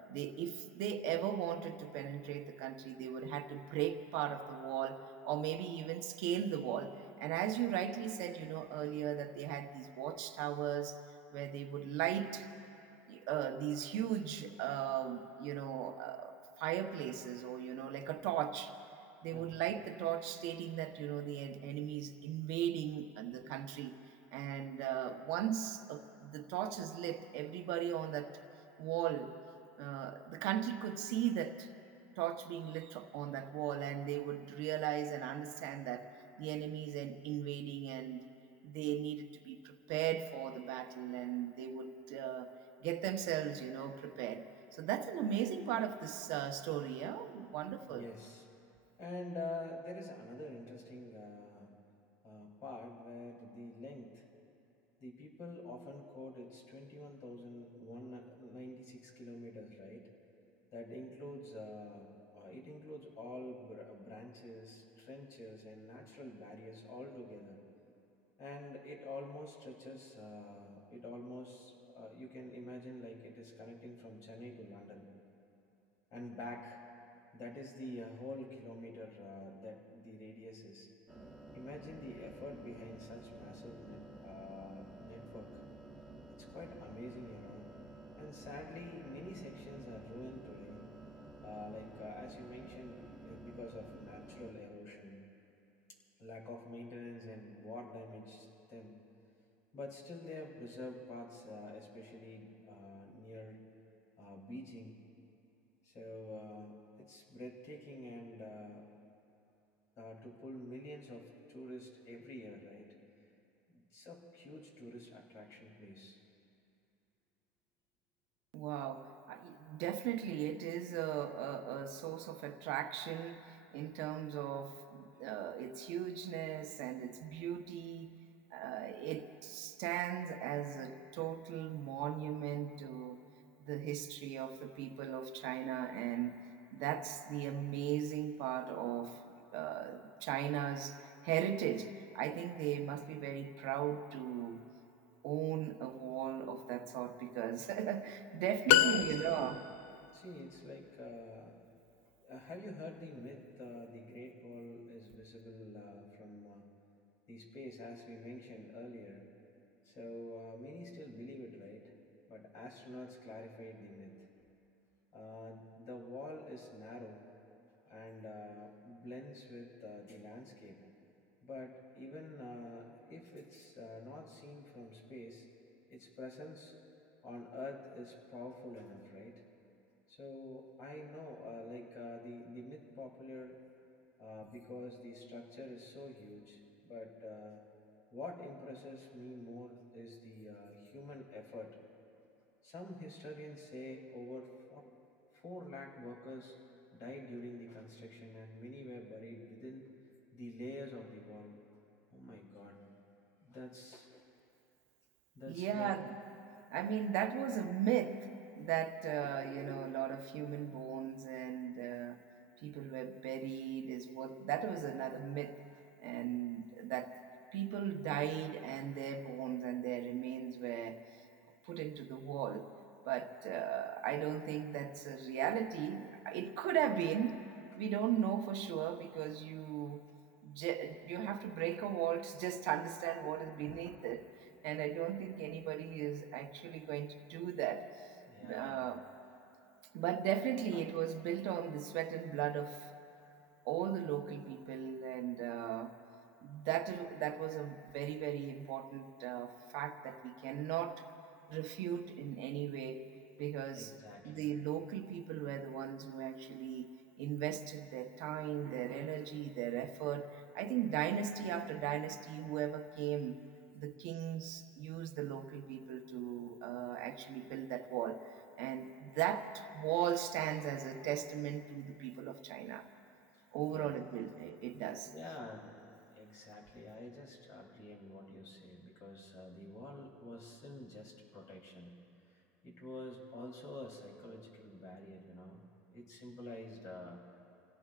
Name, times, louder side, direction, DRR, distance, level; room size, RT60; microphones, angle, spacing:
voice 1, 0.1-5.0 5.2-11.0 11.3-12.5 13.1-18.7 19.2-23.9 24.3-28.3 28.8-29.3 29.8-31.7 32.2-36.1 36.4-38.2 38.6-42.5 42.8-44.4 44.7-48.0 118.5-128.1 128.5-133.2 133.6-136.4 136.7-139.2 139.5-141.9 142.1-144.6 145.2-149.6 205.5-206.2 206.7-208.2 208.6-212.2 212.6-215.6 216.0-217.1 217.5-221.0 221.6-222.6 223.0-227.4 227.7-230.0 230.4-238.2 238.4-239.0 239.9-242.9 243.6-245.9 246.4-251.0 251.5-253.0 253.4-253.9 254.2-256.9 257.2-263.3 263.7-272.9 273.5-275.1, right 10 dB, 65° right, 7 dB, 1.0 m, -38 dB
voice 2, 47.9-48.4 49.0-51.7 52.2-54.3 55.0-60.0 60.7-62.1 62.3-67.6 68.4-75.1 76.1-76.8 77.3-80.9 81.5-85.6 86.4-87.7 88.2-90.9 91.4-95.2 96.2-99.0 99.7-103.6 104.2-105.0 105.8-108.9 110.0-113.0 113.7-116.2 125.1-125.2 148.6-149.6 150.1-151.5 152.2-156.7 157.3-159.2 159.8-161.9 162.3-164.3 165.1-167.2 167.8-170.8 171.4-175.5 175.9-176.7 177.2-179.3 180.1-183.5 184.2-187.6 188.1-191.7 192.6-194.8 195.3-196.5 196.9-199.9 200.3-201.6 202.1-202.8 203.4-204.2 205.3-205.9 208.5-208.7 209.2-209.9 227.7-227.8 231.2-231.3 233.2-234.0 238.2-238.8 240.7-240.9 253.7-254.5 273.3-273.9 275.1-275.9 276.1-281.9 282.3-285.6 285.9-287.2, left 1 dB, 50° left, -1 dB, 3.7 m, -48 dB
sound 1, 81.1-94.5, right 2 dB, 5° right, 1.4 m, -52 dB
sound 2, 148.7-149.8, left 12 dB, 80° left, 0.4 m, -28 dB
28.5 x 17.0 x 2.5 m, 2.8 s
supercardioid pair, 130°, 7 cm